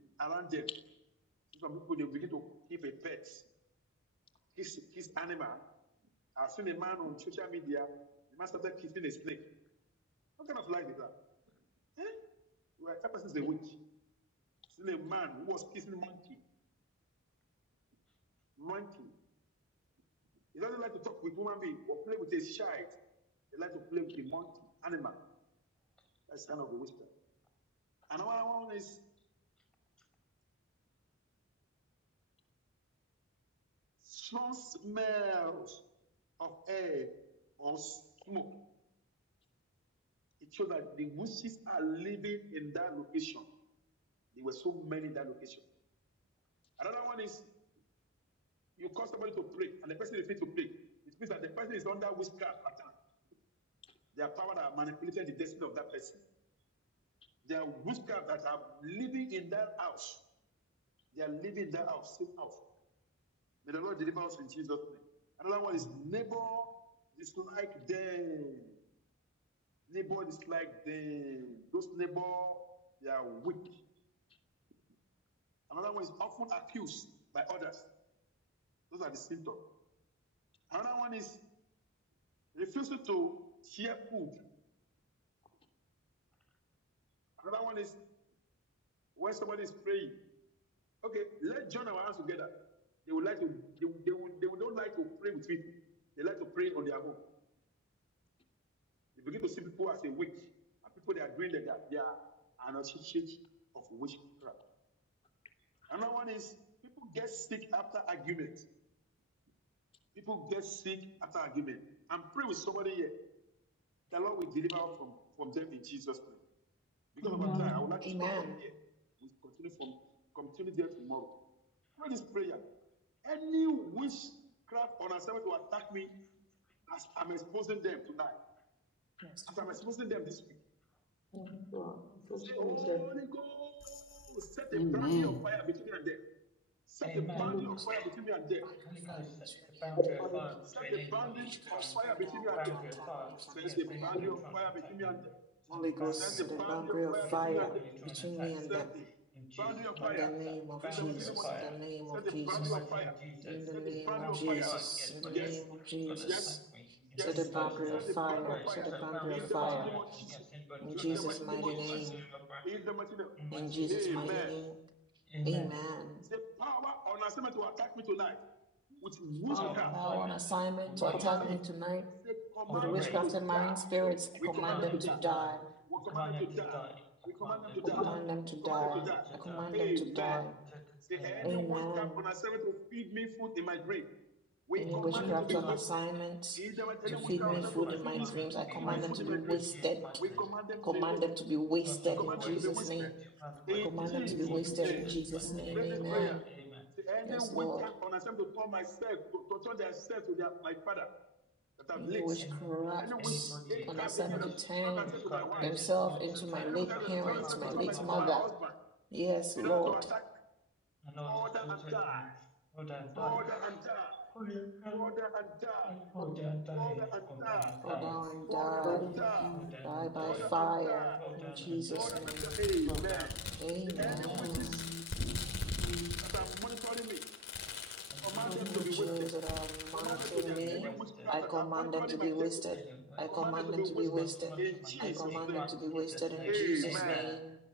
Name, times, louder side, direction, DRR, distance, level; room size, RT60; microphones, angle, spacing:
voice 1, 0.2-0.7 1.5-2.4 2.7-3.4 4.6-5.6 6.4-7.9 8.3-9.4 10.4-11.1 12.0-12.2 12.8-13.7 14.8-16.4 18.6-19.1 20.5-22.9 23.5-24.5 24.8-25.1 26.3-27.1 28.1-29.0 34.1-35.8 36.4-37.1 37.6-38.0 38.3-38.4 40.5-43.4 44.3-45.6 46.8-47.4 48.8-50.7 51.2-52.9 54.2-56.1 57.5-60.2 61.1-62.5 63.6-65.0 65.4-66.7 67.2-68.8 69.9-72.6 73.0-73.6 75.7-77.0 77.3-77.8 78.9-79.6 80.7-81.4 82.5-83.3 83.6-84.3 87.4-87.9 89.2-90.1 91.0-92.5 93.1-95.6 96.2-97.2 99.2-100.3 101.1-102.2 102.6-103.4 103.7-104.2 104.4-104.5 105.9-106.5 107.0-108.5 110.2-111.8 112.1-113.1 114.1-116.4 117.2-118.7 119.2-119.9 120.3-121.3 122.0-122.6 123.2-124.3 124.7-126.1 126.9-128.3 129.6-130.4 132.5-136.2 136.9-138.7 140.7-142.7 143.6-145.3 146.2-147.8 148.7-149.1 149.6-150.3 150.8-151.4 152.1-153.1 153.7-154.7 155.3-155.5 156.2-156.5 157.0-157.3 157.9-158.9 159.3-160.4 160.9-162.1 162.6-163.3 163.8-164.6 166.3-168.4 169.0-169.9 171.0-171.6 172.2-173.9 174.4-175.2 175.9-176.8 177.3-178.1 178.6-179.2 179.7-180.4 181.1-184.0 184.7-186.0 186.6-189.6 190.2-191.2 192.2-193.1 193.7-195.0 195.7-196.4 197.1-201.1 201.9-202.4 203.0-203.4 203.7-204.5 204.8-205.7 206.6-208.7 209.6-210.2 211.2-212.3 213.2-214.3 214.9-215.9 216.7-217.8 218.5-219.7 220.2-221.3 221.9-223.3 223.9-224.8 226.2-227.2 228.2-229.3 229.9-232.7 233.3-234.2 234.6-235.6 236.5-237.2, right 2 dB, 75° right, 5 dB, 2.2 m, -38 dB
voice 2, 65.7-66.1 117.4-117.8 137.0-137.5 137.9-138.1 138.9-139.5 139.8-142.0 142.6-145.2 145.7-146.8 147.2-148.8 149.3-150.1 150.5-150.6 150.8-151.8 152.5-153.6 154.0-155.5 156.0-156.8 157.1-158.1 158.5-162.6 163.4-164.6 165.3-165.7 169.6-170.6 170.9-171.5 172.7-173.2 174.6-175.6 176.1-176.9 177.2-178.2 178.8-179.7 180.2-180.8 181.1-181.5 184.9-185.8 187.0-190.4 191.8-193.1 193.4-195.8 196.1-196.8 202.4-202.7 203.2-204.6 205.0-206.2 206.5-208.3 211.0-212.2 212.7-213.8 214.3-215.0 215.8-217.0 217.3-218.2 218.8-219.3 219.5-220.5 221.2-222.3 222.8-223.4 224.0-224.5 228.1-229.4 230.1-231.3 232.7-233.5 234.0-237.4, equal, 5° left, 5 dB, 5.5 m, -46 dB
voice 3, 117.2-117.7 131.3-133.0 137.3-137.6 140.2-140.4 157.6-157.7 169.5-169.7 171.4-171.5 174.0-174.1 185.1-185.3 213.2-213.3 218.8-219.1 224.4-224.5 228.4-228.7, left 1 dB, 30° left, 5 dB, 3.0 m, -39 dB
voice 4, 118.0-118.6 129.2-129.5 139.1-139.2 139.5-139.6 140.9-141.1 141.5-143.1 143.9-144.1 145.7-147.7 148.1-148.9 150.0-152.7 153.5-156.6 157.2-159.9 160.8-162.2 163.5-164.8 165.4-166.2 168.9-169.0 169.9-172.0 172.7-175.6 177.9-179.1 179.4-180.5 181.4-182.3 184.8-186.6 187.1-190.2 190.8-193.2 193.8-196.4 197.2-197.8 202.0-203.6 203.9-205.1 205.6-208.4 209.1-209.9 217.8-219.1 219.8-221.1 221.4-222.5 223.6-224.8 228.4-230.8 231.3-232.8 233.2-234.5 235.0-237.6, right 2 dB, 25° right, 5 dB, 1.7 m, -38 dB
voice 5, 134.7-135.4 194.0-195.6 218.6-219.7 223.9-226.2, left 1 dB, 75° left, 5 dB, 2.2 m, -40 dB
Fireworks, 217.6-217.7 218.8-218.9 220.2-220.3 221.9-230.7, left 3 dB, 60° left, 6.6 m, -41 dB
28.0 x 19.0 x 9.2 m, 0.87 s
head